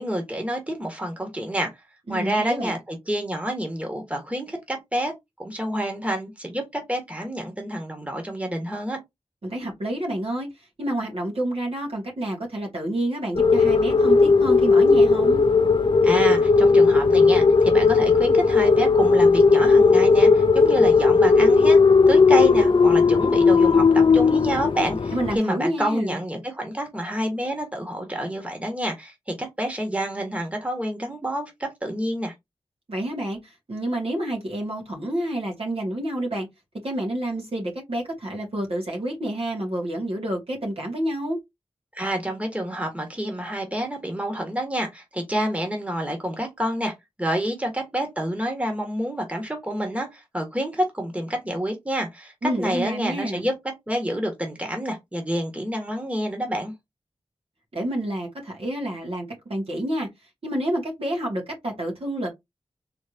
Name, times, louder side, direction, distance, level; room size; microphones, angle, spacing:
voice 1, 0.0-1.7 2.1-5.1 5.4-9.0 16.0-21.8 22.1-32.3 41.9-46.9 47.2-53.5 53.9-56.7, right 1 dB, 10° right, 1.7 m, -28 dB
voice 2, 2.1-2.7 9.4-15.4 25.1-26.2 32.9-36.5 36.8-41.4 52.4-53.5 57.7-60.1 60.4-62.3, right 1 dB, 65° right, 2.2 m, -29 dB
sound 1, 13.4-25.4, left 4 dB, 50° left, 0.4 m, -16 dB
4.1 x 3.2 x 2.8 m
cardioid pair, 50°, 11 cm